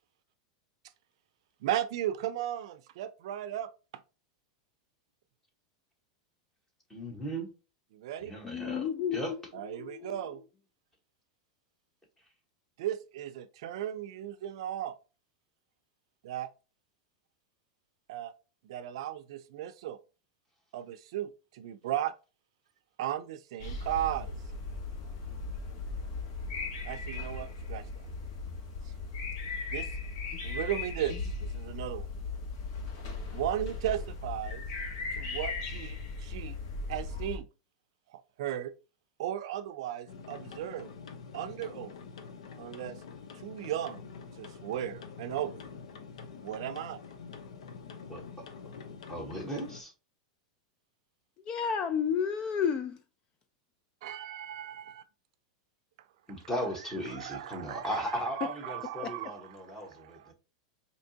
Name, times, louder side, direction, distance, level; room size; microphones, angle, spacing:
voice 1, 1.6-3.7 7.9-8.3 9.5-10.4 12.8-14.9 16.2-16.5 18.1-18.3 18.6-20.0 20.7-22.1 23.0-24.3 26.9-28.0 29.7-29.9 30.4-32.0 33.3-34.6 35.2-36.6 36.9-37.5 38.1-38.7 39.2-40.9 41.3-41.9 42.6-43.0 43.4-45.5 46.4-47.0 54.0-55.0 57.1-58.1 58.4-60.3, right 11 dB, 70° right, 0.5 m, -36 dB
voice 2, 6.9-7.5 8.2-9.3 48.1-48.5 49.1-49.9 56.3-60.3, equal, 10° left, 1.3 m, -37 dB
voice 3, 8.4-9.5 9.7-10.2 51.5-53.0 59.0-59.1, left 7 dB, 30° left, 0.3 m, -31 dB
sound 1, 23.6-37.4, left 3 dB, 55° left, 1.3 m, -37 dB
sound 2, 40.1-49.8, left 5 dB, 90° left, 0.7 m, -46 dB
4.4 x 2.8 x 2.8 m
supercardioid pair, 140°, 3 cm